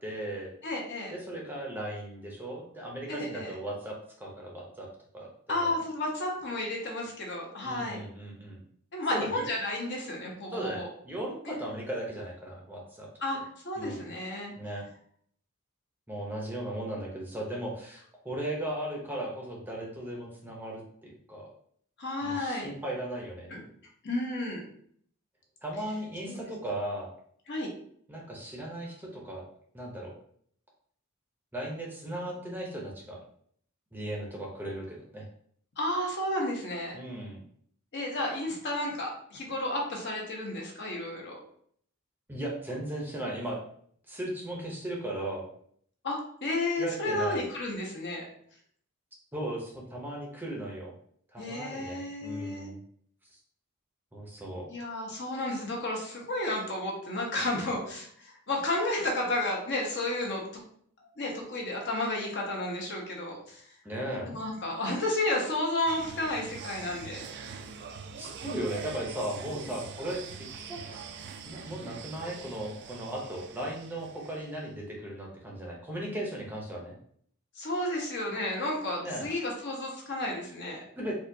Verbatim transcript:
て、えええで、え。それから ライン でしょ。で、アメリカ人だとええええ。WhatsApp 使うから WhatsApp とかでああ、そう、WhatsApp も入れてますけど、うんうんうんはい。うん。でも、ま、そうだね。日本じゃ ライン ですよね、ほそうだね。ぼほぼ。ヨーロッパとアメリカだけじゃないかな、WhatsApp っあ、て。そうですうん。ね。ね。もう同じようなもんなんだけどさ、でも、これがあるからこそ誰とでも繋がるっていうか、もうはい。心配いらないよね。うん。たまにインスタとそうですね。か、はい。なんか知らない人とか、なんだろう、ライン で繋がってない人たちが ディーエム とかくれるけどね。ああ、そうなんですね。うん。え、じゃあ、インスタなんか、日頃アップされてるんですか？色々。いや、全然してない。今、通知も消してるからあ、ええ、開いそれなのてない。に来るんですね。そうそう、たまに来るのよ。たまにね。うへえ。ん。そうそう。いや、そうなんです。だからすごいなと思って、なんかあの、ま、考えた方がね、そういうのとね、得意で頭がいい方なんでしょうけど、ねえ。でもなんか、私には想像もつかない世界なんで。すごいよね。だからさ、もうさ、これ TikTok なもうなくない？このこの後、ライン の他に何出てくるのって感じじゃない？コミュニケーションに関してはね。そうですよね。なんかねえ。次が想像つかないですね。すべ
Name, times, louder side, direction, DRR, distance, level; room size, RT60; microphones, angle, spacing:
voice 1, 0.0-0.5 1.1-4.9 5.1-5.7 7.6-8.6 9.1-9.4 10.5-13.1 13.3-13.4 13.8-14.0 14.6-14.9 16.1-21.5 22.2-23.5 25.6-27.1 28.1-29.4 29.7-30.1 31.5-33.2 33.9-35.3 36.9-37.4 42.3-43.6 44.1-45.5 46.8-47.4 49.3-50.9 51.3-52.8 53.3-53.4 54.1-54.7 63.8-64.3 68.2-71.0 71.4-76.9 79.0-79.3 81.0-81.1, right 1 dB, 10° right, -2 dB, 0.6 m, -37 dB
voice 2, 0.6-1.1 3.1-3.5 5.5-8.0 8.9-10.9 11.4-11.6 13.2-14.5 22.0-22.7 23.5-23.6 24.0-24.6 26.3-26.4 27.5-27.7 35.8-37.0 37.9-41.4 46.0-48.2 51.4-52.7 54.7-60.4 61.0-63.7 64.3-67.2 69.6-69.7 77.5-80.8, left 1 dB, 55° left, -1 dB, 0.9 m, -32 dB
sound 1, 65.9-74.6, right 5 dB, 55° right, 0.3 m, -44 dB
4.3 x 2.3 x 2.6 m, 0.63 s
head